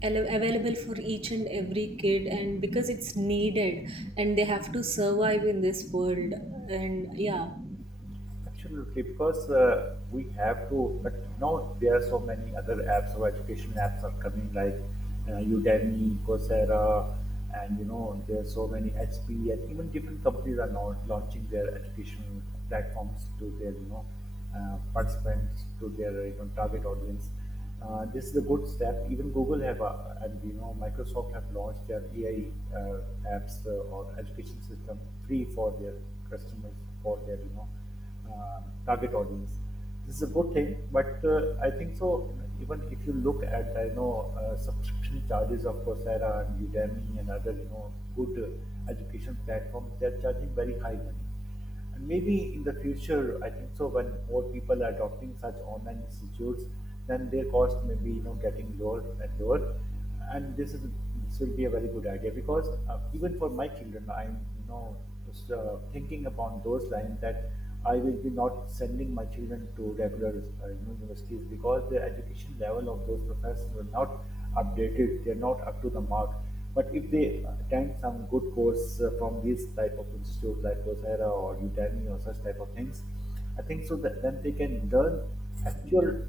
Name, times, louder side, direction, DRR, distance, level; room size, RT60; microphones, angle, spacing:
voice 1, 0.0-7.5, right 1 dB, 30° right, 5 dB, 2.7 m, -29 dB
voice 2, 9.2-9.8 10.1-10.9 11.4-12.0 12.7-13.3 13.8-13.9 14.5-14.7 15.3-17.0 17.5-18.9 19.3-19.8 20.5-21.2 21.5-21.7 22.7-22.8 23.4-23.7 25.0-25.1 26.0-26.3 26.6-26.9 27.9-28.0 28.3-28.9 29.4-29.9 31.6-32.4 32.7-33.0 33.3-33.4 33.7-34.0 35.3-35.9 37.1-37.2 38.9-39.2 40.6-40.7 40.9-41.7 42.0-42.2 43.1-44.5 45.3-45.7 46.1-46.4 46.7-46.9 47.3-47.4 48.2-48.5 49.5-49.6 50.0-50.3 50.6-51.0 52.1-52.4 52.8-53.3 53.8-54.0 54.3-54.4 54.7-54.9 56.4-56.5 57.1-57.7 58.1-58.2 58.8-59.0 59.4-59.6 60.3-60.4 61.4-62.2 62.5-62.6 63.2-63.3 63.6-63.7 65.5-65.8 66.4-67.3 67.9-68.5 69.1-69.2 69.8-70.4 71.6-72.1 72.6-73.2 73.4-73.5 73.9-74.1 74.6-75.5 76.0-76.3 77.1-77.3 77.7-78.1 78.6-78.7 79.0-79.9 80.4-81.9 83.7-83.8 84.6-85.1 85.9-86.1, equal, 10° right, 0 dB, 2.0 m, -28 dB
21.0 x 15.0 x 4.1 m, 0.39 s
head